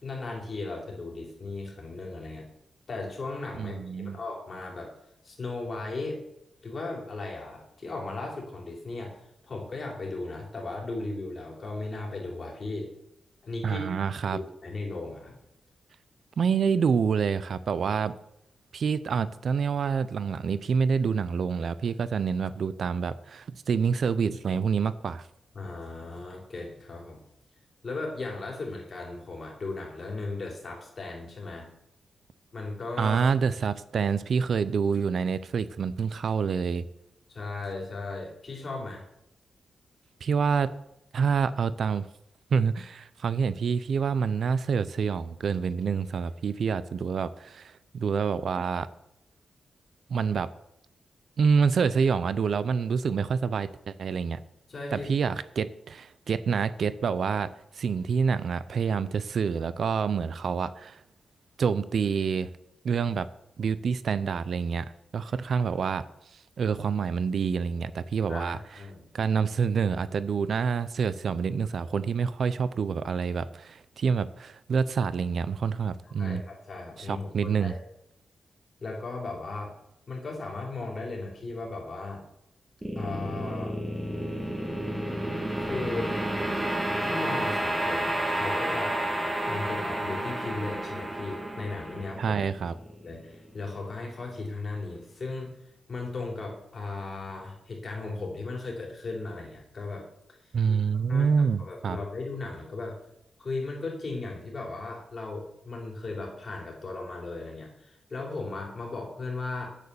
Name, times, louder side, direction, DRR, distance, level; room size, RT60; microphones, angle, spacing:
voice 1, 0.0-2.5 2.9-4.9 5.2-6.2 6.6-9.1 9.5-12.9 13.4-13.8 14.3-15.4 25.5-27.2 27.8-31.7 32.5-33.2 37.3-39.1 54.7-55.1 68.3-69.1 76.2-77.7 78.8-79.7 80.1-82.2 83.0-83.8 85.5-86.2 87.0-89.0 89.5-92.4 93.0-95.5 95.9-100.0 101.1-101.3 101.6-103.0 103.4-109.7, left 3 dB, 40° left, -1 dB, 3.8 m, -36 dB
voice 2, 3.5-4.2 13.6-14.4 16.4-18.1 18.7-25.3 33.0-36.8 40.2-40.7 41.1-42.1 42.5-48.9 50.1-50.5 51.4-54.4 54.9-61.0 61.6-62.5 62.8-63.3 63.6-66.0 66.3-68.8 69.1-76.4 77.0-77.8 92.2-92.7 100.5-102.0, right 6 dB, 60° right, 15 dB, 0.6 m, -27 dB
sound 1, 82.8-94.0, right 1 dB, 15° right, 2.1 m, -31 dB
9.2 x 8.3 x 7.0 m, 0.79 s
wide cardioid pair, 120°, 0 cm